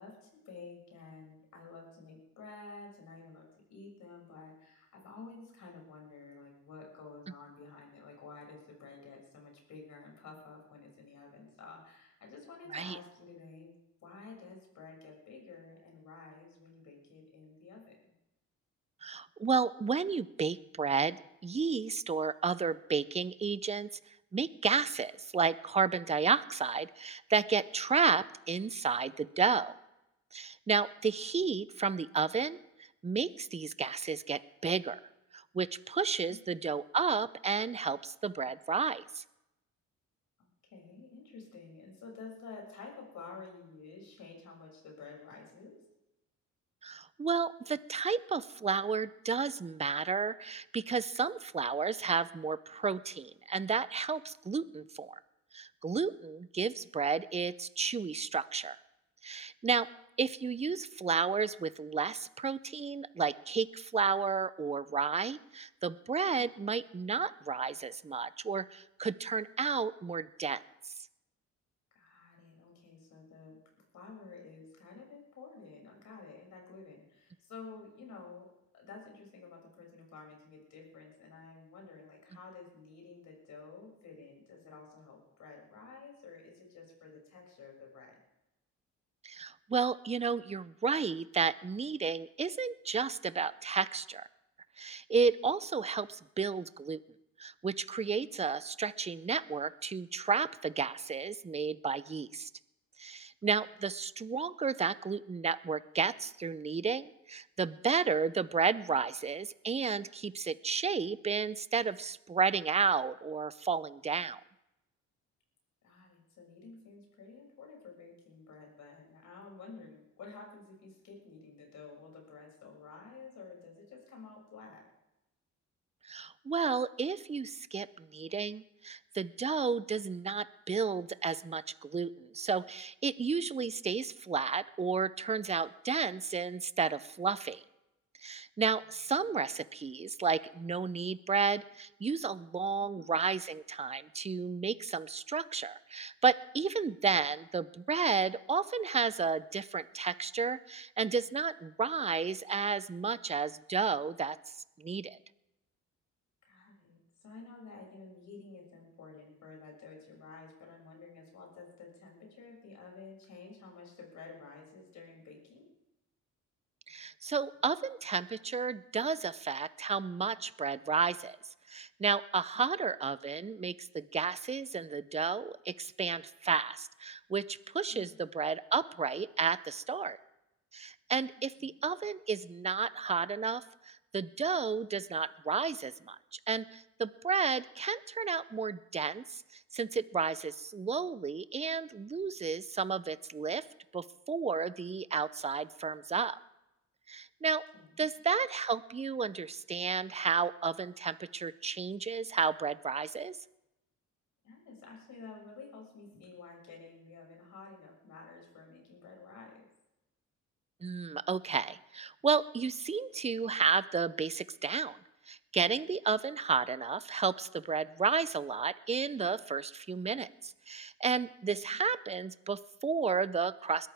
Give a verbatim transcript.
love to bake and I love to make breads and I even love to eat them, but I've always kind of wondered like what goes on behind it. Like why does the bread get so much bigger and puff up when it's in the oven? So I just wanted to Right. ask you today, why does bread get bigger and rise when you bake it in the oven? Well, when you bake bread, yeast or other baking agents make gases like carbon dioxide that get trapped inside the dough. Now, the heat from the oven makes these gases get bigger, which pushes the dough up and helps the bread rise. Okay, interesting. And so does the type of flour you use change how much the bread rises? Well, the type of flour does matter because some flours have more protein, and that helps gluten form. Gluten gives bread its chewy structure. Now, if you use flours with less protein, like cake flour or rye, the bread might not rise as much or could turn out more dense. Got it. Okay, so the flour is kind of important. I got it. And that gluten. So, you know, that's interesting about the protein and flour making a difference. And I'm wondering, like, how does kneading the dough fit in? Does it also help bread rise, or is it just for the texture of the bread? Well, you know, you're right that kneading isn't just about texture. It also helps build gluten, which creates a stretchy network to trap the gases made by yeast. Now, the stronger that gluten network gets through kneading, the better the bread rises and keeps its shape instead of spreading out or falling down. Got it. So kneading seems pretty important for baking bread, but I'm wondering what happens if you skip kneading the dough? Will the bread still rise, or does it just come out flat? Well, if you skip kneading, the dough does not build as much gluten. So it usually stays flat or turns out dense instead of fluffy. Now, some recipes, like no knead bread, use a long rising time to make some structure. But even then, the bread often has a different texture and does not rise as much as dough that's kneaded. Got it. So I know that, you know, kneading is important for that dough to rise, but I'm wondering as well, does the temperature of the oven change how much the bread rises during baking? So, oven temperature does affect how much bread rises. Now, a hotter oven makes the gases in the dough expand fast, which pushes the bread upright at the start. And if the oven is not hot enough, the dough does not rise as much. And the bread can turn out more dense since it rises slowly and loses some of its lift before the outside firms up. Now, Okay. does that help you understand how oven temperature changes how bread rises? Yes, actually, that really helps me see why getting the oven hot enough matters for making bread rise. Mm, okay. Well, you seem to have the basics down. Getting the oven hot enough helps the bread rise a lot in the first few minutes. And this happens before the crust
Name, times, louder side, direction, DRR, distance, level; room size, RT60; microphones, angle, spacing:
voice 1, 0.0-13.7 14.0-18.1 36.3-36.4 40.4-45.8 66.4-66.5 71.9-73.6 73.9-88.2 98.2-98.3 115.8-124.9 142.8-143.1 156.4-165.7 177.9-178.2 181.4-181.5 197.7-198.1 204.4-209.7, left 4 dB, 70° left, 0 dB, 6.9 m, -51 dB
voice 2, 19.0-23.9 24.3-29.7 30.3-32.6 33.0-35.0 35.3-39.2 46.8-55.2 55.5-58.8 59.2-59.9 60.2-70.6 89.2-94.3 94.8-97.0 97.4-102.5 103.0-114.4 126.0-137.6 138.2-154.4 154.8-155.2 166.9-171.4 171.7-180.2 180.7-186.2 186.5-193.7 193.9-196.4 197.1-197.6 198.0-203.4 210.8-215.0 215.3-223.9, right 5 dB, 20° right, 16 dB, 0.6 m, -32 dB
21.5 x 13.5 x 3.6 m, 0.89 s
cardioid pair, 90°, 30 cm